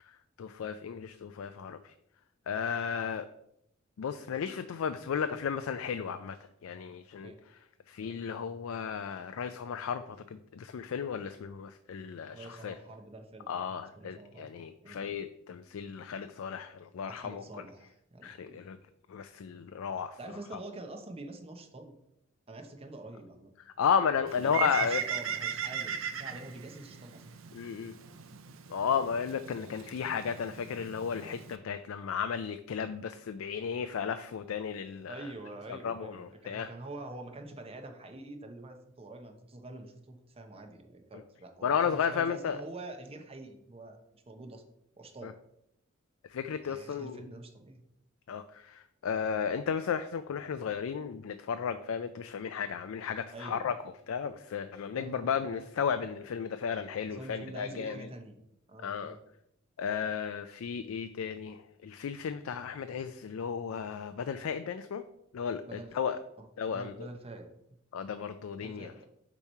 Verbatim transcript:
توب فايف انجلش، توب فايف عربي. آه بص ماليش في التوب فايف، بس بقول لك افلام مثلا حلوه عامه يعني، عشان في اللي هو الرئيس عمر حرب، اعتقد ده اسم الفيلم ولا اسم الممثل الرئيس عمر الشخصيه. حرب ده الفيلم، اه اه اسمه الرئيس لاز- عمر حرب. يعني كفايه تمثيل خالد صالح الله يرحمه، خالد وكان صالح ايوه. ممثل روعه انت عارف اصلا ان هو الصراحه. كان اصلا بيمثل ان هو شيطان. انا عرفت الكلام ده قريب عامه. اه ما أنا- اللي هو هو بيجسد الشيطان، هو مش عادل، مش بتاع عليه، هو بيجسد الشيطان اصلا. م- م. اه بقول لك ان كان في حاجات، انا فاكر اللي هو الحته بتاعت لما عمل الكلاب بس بعينيه فلفه تاني لل ايوه ايوه للمخربهم ايوه، كان وبتاع. كان هو هو ما كانش بني ادم حقيقي، ده اللي انا فهمته قريب لما كنت صغير، لما شفته كنت فاهمه عادي يعني الكاركتر، لا هو وانا وانا طلع صغير فعلا فاهم اصلا انت. هو غير حقيقي، هو مش موجود اصلا، هو شيطان. فكره يعني تمثيل اصلا. الفيلم ده مش طبيعي. اه آه، انت مثلا احنا كنا احنا صغيرين بنتفرج فاهم، انت مش فاهمين حاجه، عاملين حاجه ايوه تتحرك وبتاع، بس لما بنكبر بقى بنستوعب ان الفيلم ده فعلا حلو، فاهم الفيلم الفيلم ده ده عايز يقول حاجه جامد. تانية. اه اه, بجد. آه في ايه تاني، في الفيلم بتاع احمد عز اللي هو بدل فائد باين اسمه، اللي هو بدل ف... التوأم اه التوأم بدل ده. بدل فائد. اه ده برضه بدل دنيا. فائد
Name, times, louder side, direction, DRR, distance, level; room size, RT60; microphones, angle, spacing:
voice 1, 0.0-1.9 2.5-3.3 4.0-6.4 6.6-7.6 7.9-12.8 13.5-17.7 18.2-18.8 19.1-20.2 23.6-25.0 27.5-27.9 28.7-35.3 35.7-36.7 41.6-42.6 45.2-45.3 46.2-47.3 48.3-53.7 54.1-58.1 58.8-59.2 59.8-65.0 65.3-66.2 66.6-67.1 67.9-68.9, left 7 dB, 90° left, 10 dB, 0.4 m, -34 dB
voice 2, 12.3-14.5 14.8-15.1 17.1-18.6 20.2-21.9 22.5-23.5 24.3-27.2 35.1-44.6 45.0-45.3 46.6-47.8 53.3-53.7 54.9-55.6 57.0-59.2 65.7-65.9 66.4-67.5 68.6-69.1, right 2 dB, 30° right, 5 dB, 0.8 m, -46 dB
Bird, 24.3-31.6, right 7 dB, 70° right, 0.6 m, -38 dB
7.1 x 3.1 x 5.5 m, 0.78 s
head